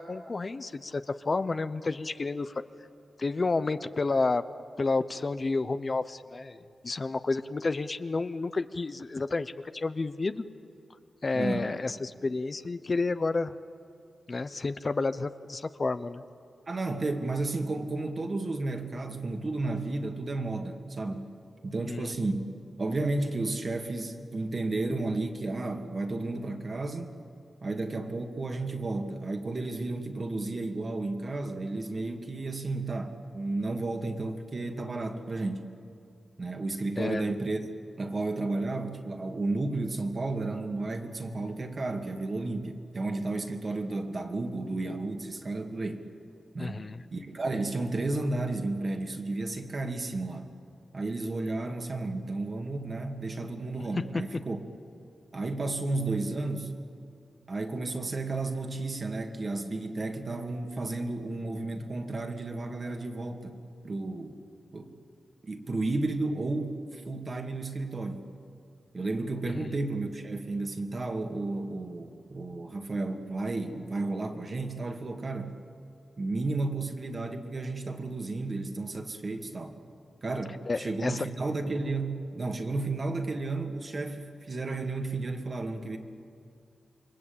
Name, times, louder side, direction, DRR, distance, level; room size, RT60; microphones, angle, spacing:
voice 1, 0.0-2.5 3.2-4.4 4.8-10.4 11.2-13.5 14.3-16.2 21.9-22.1 37.0-37.3 46.6-47.0 54.1-54.2 69.6-69.7 80.7-81.3, left 3 dB, 40° left, 11 dB, 0.8 m, -30 dB
voice 2, 11.3-11.7 16.7-21.3 21.6-22.5 22.8-27.1 27.6-35.7 36.4-37.6 38.0-46.0 46.5-46.8 47.1-50.5 50.9-54.6 55.3-56.7 57.5-63.6 63.8-64.4 64.7-64.9 65.4-68.2 68.9-75.5 76.2-79.8 80.2-86.0, right 2 dB, 45° right, 4 dB, 2.3 m, -32 dB
28.0 x 23.5 x 8.7 m, 2.5 s
wide cardioid pair, 90°, 0 cm